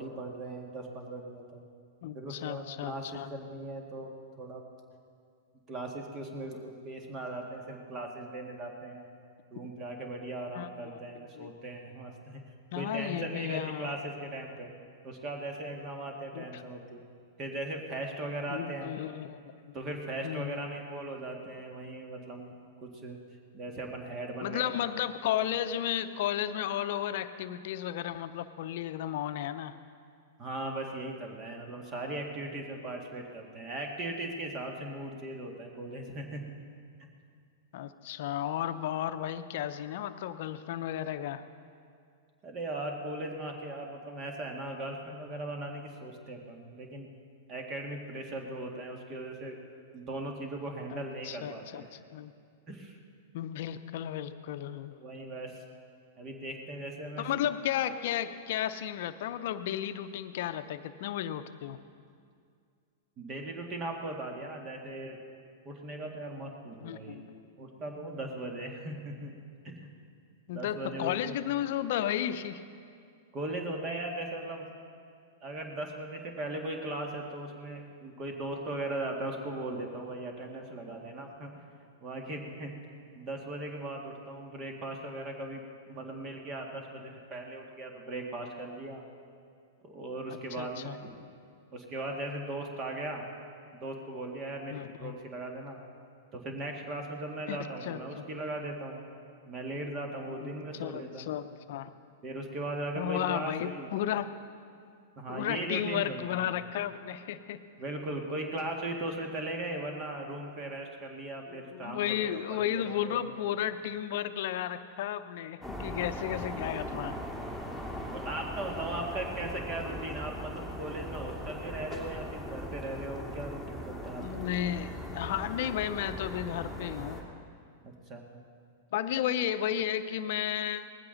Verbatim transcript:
पढ़ रहे हैं दस पंद्रह मिनट तक, फिर उसके बाद क्लासेस चलनी है तो थोड़ा क्लासेस के उसमें पेस में आ जाते हैं, सिर्फ क्लासेस लेने जाते हैं, रूम पे आके बढ़िया आराम करते हैं, सोते हैं, मस्त हैं, कोई टेंशन नहीं रहती क्लासेस के टाइम पे। उसके बाद जैसे एग्जाम आते हैं टेंशन होती है, फिर जैसे फेस्ट वगैरह आते हैं तो फिर फेस्ट वगैरह में इन्वॉल्व हो जाते हैं, वहीं मतलब कुछ जैसे अपन हेड बन मतलब मतलब कॉलेज में कॉलेज में ऑल ओवर एक्टिविटीज वगैरह मतलब फुल्ली एकदम ऑन है ना। हाँ बस यही कर रहे हैं, मतलब सारी एक्टिविटीज में पार्टिसिपेट करते हैं, एक्टिविटीज के हिसाब से मूड चेंज होता है कॉलेज में। अच्छा और और भाई क्या सीन है मतलब गर्लफ्रेंड वगैरह का? अरे यार कॉलेज में आके यार मतलब ऐसा है ना, गर्लफ्रेंड वगैरह बनाने की सोचते हैं अपन, लेकिन एकेडमिक प्रेशर जो होता है उसकी वजह से दोनों चीज़ों को हैंडल नहीं कर पाते। बिल्कुल बिल्कुल वही बस अभी देखते हैं जैसे तो मतलब क्या क्या क्या सीन रहता है, मतलब डेली रूटीन क्या रहता है, कितने बजे उठते हो? डेली रूटीन आपको बता दिया, जैसे उठने का तो यार मत पूछो भाई, उठता तो हूँ दस बजे। दस बजे कॉलेज कितने बजे होता है भाई? कॉलेज होता है यार जैसे मतलब अगर दस बजे के पहले कोई क्लास है तो उसमें कोई दोस्त वगैरह जाता है, उसको बोल देता हूँ भाई अटेंडेंस लगा देना। बाकी दस बजे के बाद उठता हूँ, ब्रेकफास्ट वगैरह कभी मतलब मिल गया, दस बजे से पहले उठ गया तो ब्रेकफास्ट कर लिया, और उसके अच्छा, बाद अच्छा। उसके बाद जैसे दोस्त आ गया, दोस्त को बोल दिया यार मेरी प्रॉक्सी लगा देना, तो फिर नेक्स्ट क्लास में जब मैं जाता हूँ मैं उसकी लगा देता हूँ, मैं लेट जाता हूँ, वो दिन में सो लेता हूँ। फिर उसके बाद अगर कोई क्लास पूरा हाँ पूरा टीम वर्क बना रखा है आपने। बिल्कुल, कोई क्लास हुई तो उसमें चले गए, वरना रूम पे रेस्ट कर लिया, फिर वही वही तो बोल रहा हूँ, पूरा टीम वर्क लगा रखा है आपने कि कैसे कैसे क्या करना है। तो आपका बताओ आपका कैसे क्या रूटीन, आप मतलब कॉलेज में हॉस्टल में रह रहे हो या फिर घर पे रह रहे हो, क्या रूटीन करते हैं? नहीं हाँ नहीं भाई मैं तो अभी घर पे हूँ। अच्छा बाकी वही है वही है कि मैं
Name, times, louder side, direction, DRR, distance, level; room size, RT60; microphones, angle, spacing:
voice 1, 0.0-1.6 2.1-4.1 4.4-4.6 5.7-9.1 9.5-12.4 12.7-14.7 15.0-17.0 17.4-18.9 19.7-22.5 22.8-23.2 23.5-24.6 30.4-36.6 37.0-37.1 42.4-47.1 47.5-49.6 49.9-51.9 52.7-53.0 55.0-55.6 56.2-57.3 63.2-65.2 65.7-67.2 67.6-69.3 69.6-69.9 70.5-71.4 73.3-74.7 75.4-81.6 82.0-82.7 83.2-89.0 89.8-91.2 91.7-93.3 93.8-95.8 96.3-99.0 99.5-101.3 102.2-103.9 105.2-106.6 107.8-113.3 118.1-124.4 127.8-128.4, right 1 dB, 35° right, 2 dB, 2.0 m, -38 dB
voice 2, 2.0-3.3 10.5-11.0 11.3-11.5 12.7-13.9 16.3-16.6 18.5-19.8 20.2-20.7 24.4-29.7 37.7-41.4 50.9-51.8 52.1-52.3 53.3-54.9 57.2-61.8 66.8-67.2 70.5-72.6 90.6-90.9 94.7-95.2 97.5-98.2 100.4-100.5 100.8-101.9 102.9-104.3 105.3-107.6 111.5-117.2 124.2-127.2 128.9-130.9, left 11 dB, 60° left, 11 dB, 0.7 m, -33 dB
sound 1, 115.6-127.2, equal, 10° right, 2.6 m, -39 dB
19.0 x 15.5 x 4.0 m, 2.3 s
hypercardioid pair, 105°, 0 cm